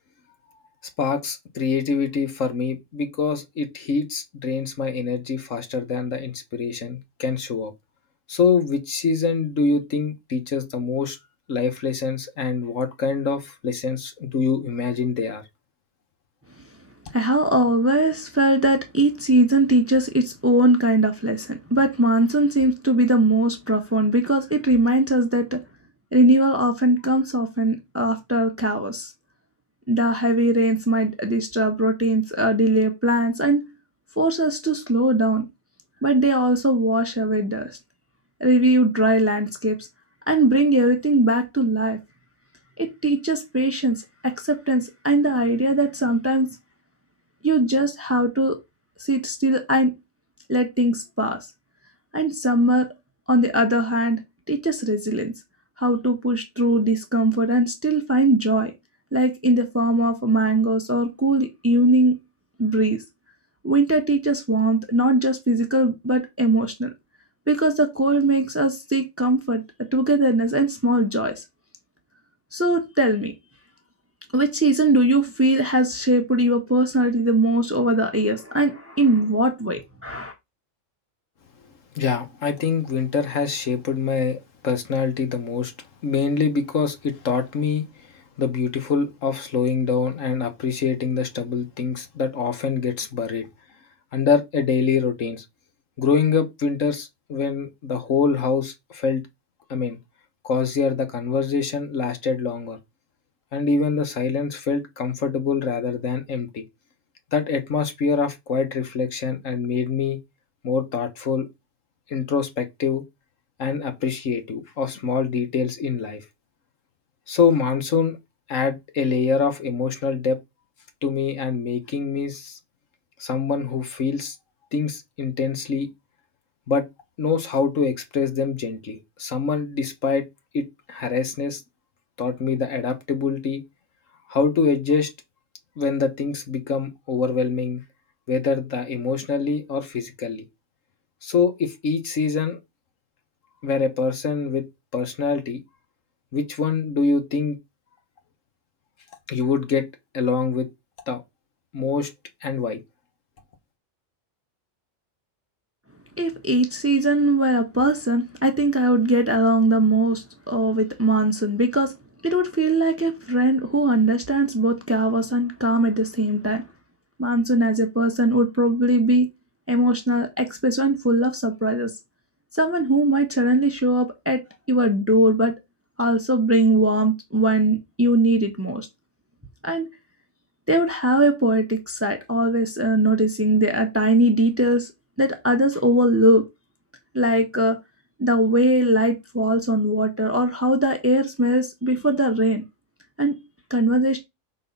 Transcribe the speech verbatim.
Sparks creativity for me because it heats drains my energy faster than the inspiration can show up. So which season do you think teaches the most life lessons and what kind of lessons do you imagine they are? I have always felt that each season teaches its own kind of lesson, but monsoon seems to be the most profound because it reminds us that renewal often comes often after chaos. The heavy rains might disturb routines, uh, delay plans, and force us to slow down, but they also wash away dust, review dry landscapes, and bring everything back to life. It teaches patience, acceptance, and the idea that sometimes you just have to sit still and let things pass. And summer, on the other hand, teaches resilience, how to push through discomfort and still find joy, like in the form of mangoes or cool evening breeze. Winter teaches warmth, not just physical but emotional, because the cold makes us seek comfort, togetherness, and small joys. So tell me, which season do you feel has shaped your personality the most over the years, and in what way? Yeah, I think winter has shaped my personality the most, mainly because it taught me the beautiful of slowing down and appreciating the stubble things that often gets buried under a daily routines. Growing up winters when the whole house felt, I mean, cozier, the conversation lasted longer, and even the silence felt comfortable rather than empty. That atmosphere of quiet reflection and made me more thoughtful, introspective, and appreciative of small details in life. So monsoon add a layer of emotional depth to me and making me s- someone who feels things intensely but knows how to express them gently. Someone despite its harassness taught me the adaptability, how to adjust when the things become overwhelming, whether the emotionally or physically. So if each season were a person with personality, which one do you think you would get along with the most and why? If each season were a person, I think I would get along the most uh, with monsoon because it would feel like a friend who understands both chaos and calm at the same time. Monsoon as a person would probably be emotional, expressive, and full of surprises. Someone who might suddenly show up at your door but also bring warmth when you need it most. And they would have a poetic side, always uh, noticing the uh, tiny details that others overlook, like uh, the way light falls on water or how the air smells before the rain. And conversation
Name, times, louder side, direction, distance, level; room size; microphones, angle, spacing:
voice 1, 1.0-7.7 8.3-11.2 11.5-15.4 82.0-85.7 86.0-88.1 88.4-93.5 94.1-95.4 96.0-99.2 99.7-100.0 100.4-102.8 103.5-106.6 107.3-110.2 110.6-111.5 112.1-113.0 113.6-116.2 117.3-118.2 118.5-120.4 121.0-122.6 123.2-124.4 124.7-125.9 126.7-126.9 127.2-130.3 130.5-131.6 132.2-133.6 134.3-135.1 135.8-137.8 138.3-140.5 141.2-142.6 143.6-144.6 144.9-145.6 146.3-147.6 149.3-149.8 150.1-150.7 151.1-151.2 151.7-152.1 152.4-152.8, left 5 dB, 80° left, 1.7 m, -24 dB
voice 2, 17.1-25.6 26.1-29.1 29.9-33.6 34.2-35.5 36.0-37.8 38.4-39.8 40.3-42.0 42.8-46.5 47.4-48.6 49.1-49.9 50.5-51.4 52.1-52.9 53.3-55.3 55.8-58.7 59.1-62.2 62.6-63.0 63.6-66.9 67.5-69.6 69.9-71.4 72.5-73.3 74.3-80.3 156.2-161.9 162.2-166.6 167.2-169.3 169.7-171.9 172.6-174.4 174.7-175.5 176.0-178.9 179.6-179.9 180.7-184.9 185.2-186.4 187.1-187.8 188.2-192.6 193.2-193.3 193.7-194.2, right 1 dB, 10° right, 1.0 m, -20 dB
6.3 x 4.2 x 5.4 m
omnidirectional pair, 1.3 m